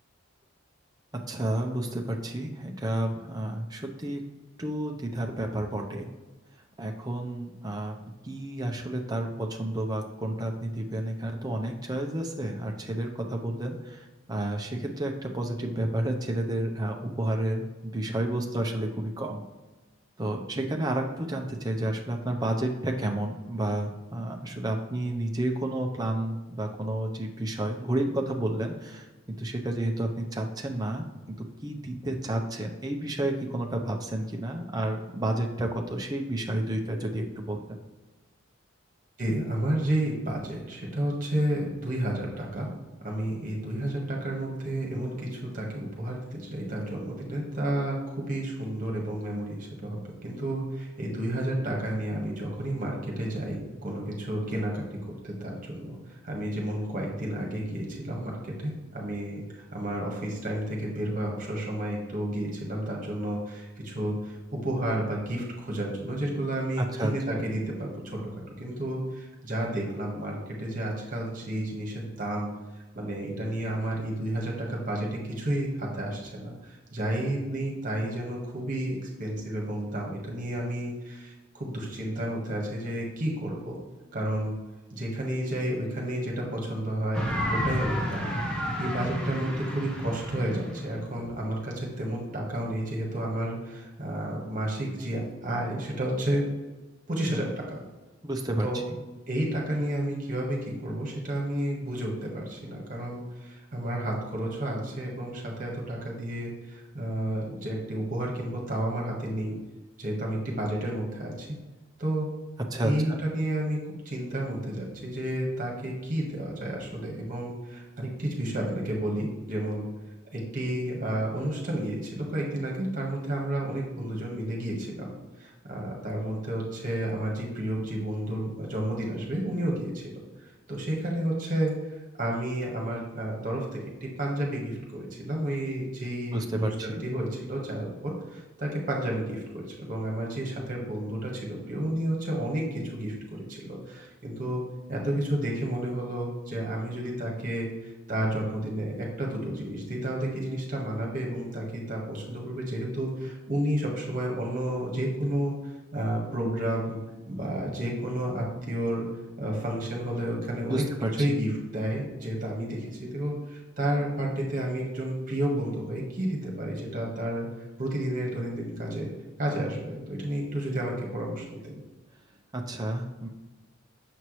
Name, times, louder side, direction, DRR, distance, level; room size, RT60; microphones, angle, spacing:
voice 1, 1.3-4.2 4.6-6.1 6.8-8.0 8.2-19.4 20.2-37.6 66.8-67.4 98.2-98.7 112.7-113.2 136.3-137.0 160.7-161.4 172.5-173.3, right 1 dB, 20° right, 2 dB, 0.6 m, -31 dB
voice 2, 39.2-42.7 43.0-54.8 55.2-56.0 56.2-59.4 59.7-68.2 68.5-72.5 72.9-83.8 84.1-84.6 84.9-87.2 87.5-88.4 88.8-96.4 97.1-97.8 98.6-98.8 99.3-109.6 110.0-111.5 112.0-112.3 112.8-113.8 114.0-119.9 120.3-130.0 130.4-131.7 132.2-144.6 144.9-157.0 157.3-159.1 159.4-160.8 161.2-167.5 167.8-169.1 169.4-171.8, right 1 dB, 40° right, -2 dB, 1.4 m, -31 dB
sound 1, 87.1-92.0, equal, 5° left, 0.8 m, -31 dB
6.9 x 4.6 x 3.1 m, 1.2 s
head